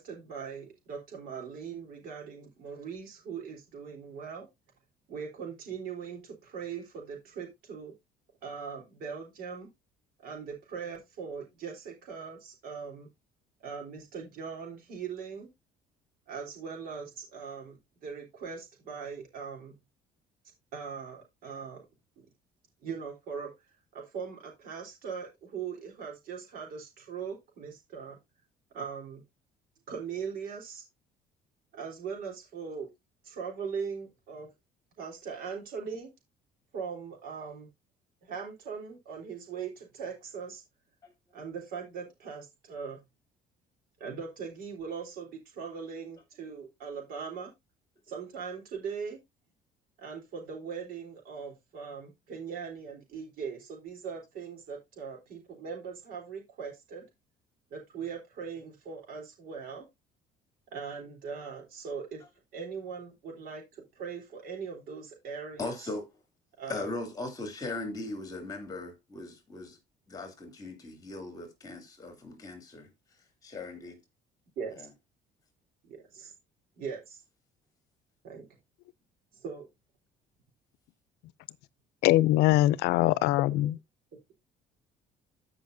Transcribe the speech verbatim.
by Doctor Marlene regarding Maurice, who is doing well. We're continuing to pray for the trip to uh, Belgium and the prayer for Jessica's, um, uh, Mister John healing, as well as um, the request by, um, uh, uh, you know, for a former a pastor who has just had a stroke, Mister Um, Cornelius, as well as for traveling of Pastor Anthony from um, Hampton on his way to Texas, and the fact that Pastor uh, Doctor Gee will also be traveling to Alabama sometime today, and for the wedding of um, Kenyani and E J. So these are things that uh, people, members have requested that we are praying for as well. And uh, so if anyone would like to pray for any of those areas. Also, uh, uh, Rose, also Sharon D was a member, was was God's continued to heal with cancer, uh, from cancer. Sharon D. Yes. Yeah. Yes. Yes. Thank you. So. Amen. I'll, um,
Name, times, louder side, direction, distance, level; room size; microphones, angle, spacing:
voice 1, 0.0-4.5 5.1-7.9 8.4-9.7 10.2-13.1 13.6-15.5 16.3-19.7 20.7-21.8 22.8-23.5 23.9-28.2 28.7-29.2 29.9-30.8 31.7-32.9 33.2-34.5 35.0-36.1 36.7-37.7 38.2-40.6 41.3-43.0 44.0-47.5 48.1-49.2 50.0-57.0 57.7-59.8 60.7-62.2 62.5-65.9 66.6-66.9 74.6-74.9 75.8-76.3 76.8-77.2 78.2-78.5 79.3-79.7 83.6-83.7, right 6 dB, 60° right, 3.8 m, -40 dB
voice 2, 65.6-66.1 66.7-69.8 70.1-72.9 73.4-74.0 74.7-74.9, left 2 dB, 20° left, 2.9 m, -39 dB
voice 3, 82.0-83.8, left 16 dB, 90° left, 0.6 m, -22 dB
14.5 x 5.6 x 2.7 m
cardioid pair, 140°, 16 cm